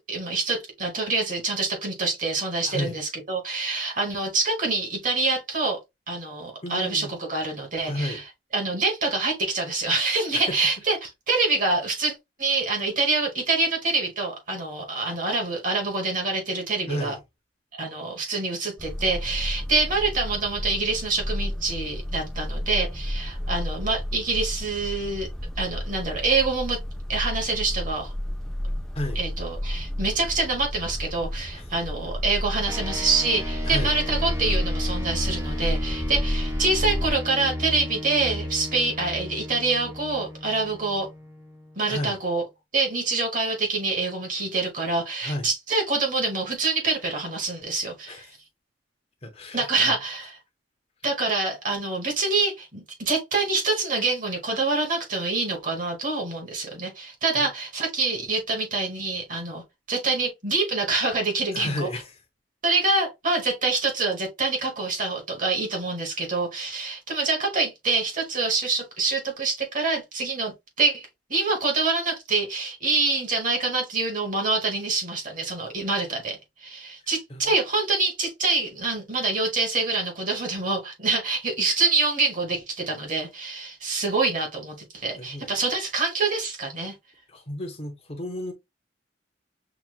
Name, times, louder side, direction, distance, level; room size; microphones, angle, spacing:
voice 1, 0.1-5.8 6.1-8.2 8.5-17.1 17.7-25.3 25.6-26.8 27.1-28.1 29.2-41.1 41.8-42.4 42.7-48.3 49.5-50.3 51.0-59.6 59.9-61.9 62.6-86.9, right 3 dB, 45° right, 1.9 m, -26 dB
voice 2, 2.6-3.0 6.6-7.1 7.9-8.2 10.3-10.6 16.9-17.2 28.9-29.2 31.5-31.6 33.6-33.9 41.9-42.2 45.2-45.5 48.1-48.3 49.2-49.9 57.3-57.5 61.5-62.1 77.3-77.5 85.1-85.5 87.3-88.5, left 1 dB, 35° left, 0.9 m, -32 dB
sound 1, 18.8-37.1, equal, 5° left, 0.5 m, -31 dB
sound 2, 32.7-42.4, left 1 dB, 15° right, 0.9 m, -35 dB
6.0 x 2.4 x 2.2 m
head